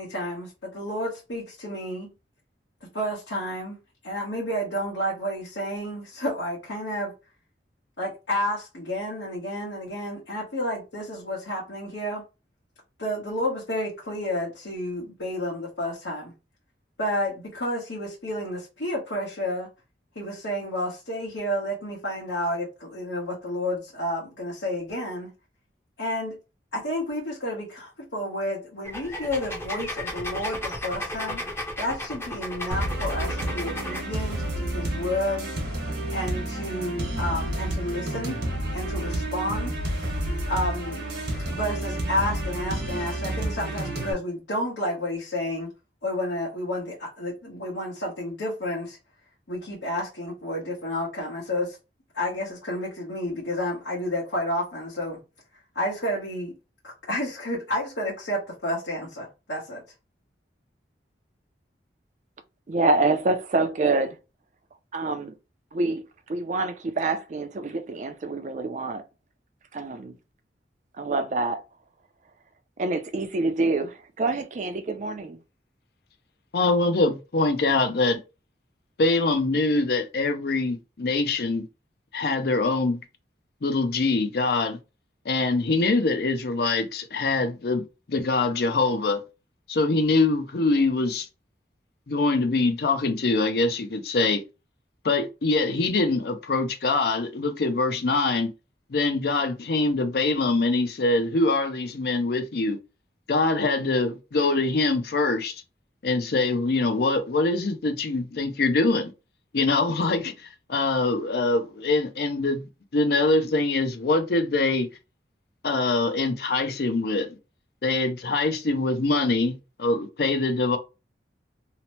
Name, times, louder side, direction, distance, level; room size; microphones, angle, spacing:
voice 1, 0.0-2.1 2.9-7.1 8.0-12.2 13.0-16.3 17.0-19.7 20.1-25.3 26.0-26.4 26.7-31.4 31.8-35.5 36.1-38.4 38.7-39.8 40.5-41.1 41.5-45.7 46.0-49.0 49.5-51.8 52.1-55.2 55.7-56.5 57.1-59.8, left 1 dB, 85° left, 1.0 m, -30 dB
sound 1, 28.8-34.0, left 1 dB, 15° left, 0.6 m, -34 dB
sound 2, 32.7-44.1, right 1 dB, 70° right, 1.0 m, -30 dB
voice 2, 62.7-64.2 64.9-65.3 65.7-69.0 69.7-70.2 71.0-71.6 72.8-75.4, right 3 dB, 40° right, 0.4 m, -26 dB
voice 3, 76.5-78.2 79.0-81.6 82.1-83.0 83.6-84.8 85.3-89.2 89.7-91.3 92.1-94.4 95.0-98.5 98.9-102.8 103.3-105.6 106.0-109.1 109.5-110.3 110.7-112.7 112.9-114.9 115.6-117.3 117.8-120.8, left 3 dB, 60° left, 0.5 m, -24 dB
2.9 x 2.0 x 3.0 m
head